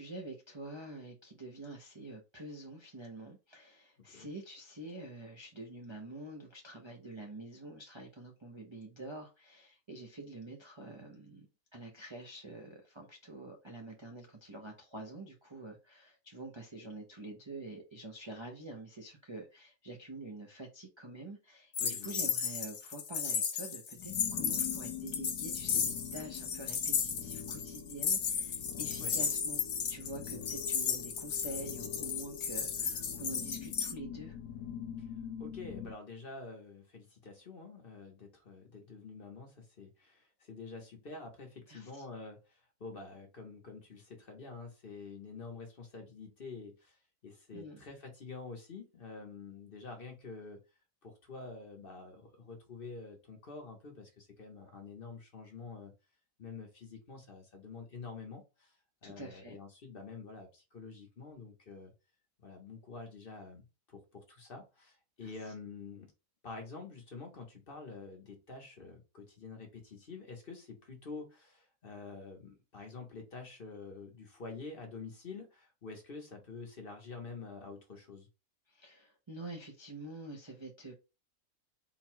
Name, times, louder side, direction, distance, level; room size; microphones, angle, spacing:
voice 1, 0.0-11.5 11.7-34.4 41.7-42.0 47.5-47.8 59.0-59.6 65.2-65.5 78.7-80.9, right 2 dB, 45° right, 0.3 m, -47 dB
Glass shard tinkle texture, 21.7-33.9, left 7 dB, 65° left, 1.2 m, -34 dB
voice 2, 21.8-22.3 29.0-29.1 35.0-35.1 35.4-47.0 47.2-50.6 51.0-55.9 56.4-61.9 62.4-66.1 66.4-78.3, left 4 dB, 40° left, 0.9 m, -48 dB
sound 1, 23.9-35.9, left 8 dB, 85° left, 1.2 m, -45 dB
3.9 x 2.3 x 4.4 m
omnidirectional pair, 1.7 m